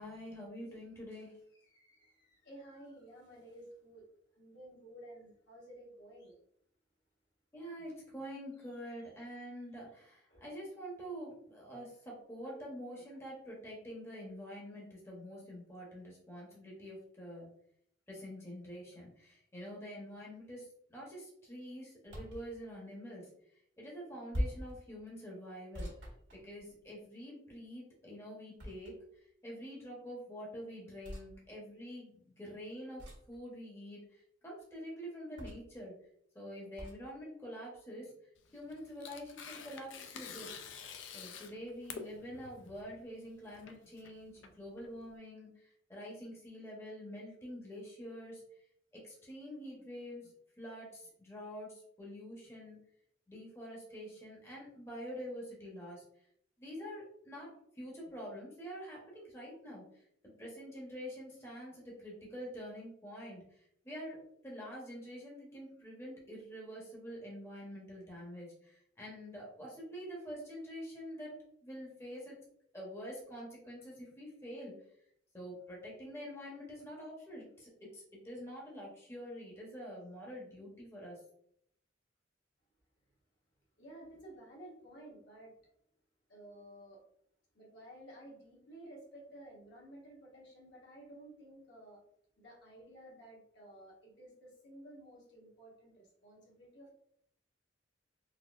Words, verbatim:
Hi, how are you doing today? Hey, hi, yeah, my day is good. I'm doing good, and how's your day going? Yeah, it's going good, and uh, I just want to uh, support the motion that protecting the environment is the most important responsibility of the present generation. You know, the environment is not just trees, rivers, and animals. It is the foundation of human survival because every breath, you know, we take, every drop of water we drink, every grain of food we eat comes directly from the nature. So if the environment collapses, human civilization collapses with it. So today we live in a world facing climate change, global warming, rising sea level, melting glaciers, extreme heat waves, floods, droughts, pollution, deforestation, and biodiversity loss. These are not future problems, they are happening right now. The present generation stands at a critical turning point. We are the last generation that can prevent irreversible environmental damage, and uh, possibly the first generation that will face its uh, worst consequences if we fail. So protecting the environment is not optional, it's, it's it is not a luxury, it is a moral duty for us. Yeah, that's a valid point, but uh, but while I deeply respect the environmental protection, but I don't think uh, the idea that uh, it is the single most important responsibility of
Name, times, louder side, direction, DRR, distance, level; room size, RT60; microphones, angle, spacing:
voice 1, 0.0-1.3 7.5-17.5 18.1-23.3 23.8-25.9 26.4-35.9 36.3-38.1 38.5-40.5 41.1-48.4 48.9-50.3 50.6-52.8 53.3-56.0 56.6-59.8 60.4-64.2 64.4-72.4 72.7-74.7 75.3-81.2, equal, 15° left, -4 dB, 0.8 m, -46 dB
voice 2, 1.6-4.1 4.3-6.4 8.8-8.9 10.3-10.4 83.8-85.7 86.3-87.0 87.5-92.0 92.4-96.9, right 1 dB, 65° left, -3 dB, 1.2 m, -54 dB
sound 1, 22.1-22.5 24.3-24.7 25.7-26.9 28.6-29.2 31.0-31.3 33.0-33.4 35.4-35.8 36.8-37.0, equal, 75° right, 1.4 m, -41 dB
Tearing, 38.4-45.1, left 6 dB, 85° left, 0.4 m, -49 dB
4.0 x 2.6 x 2.4 m, 0.69 s
head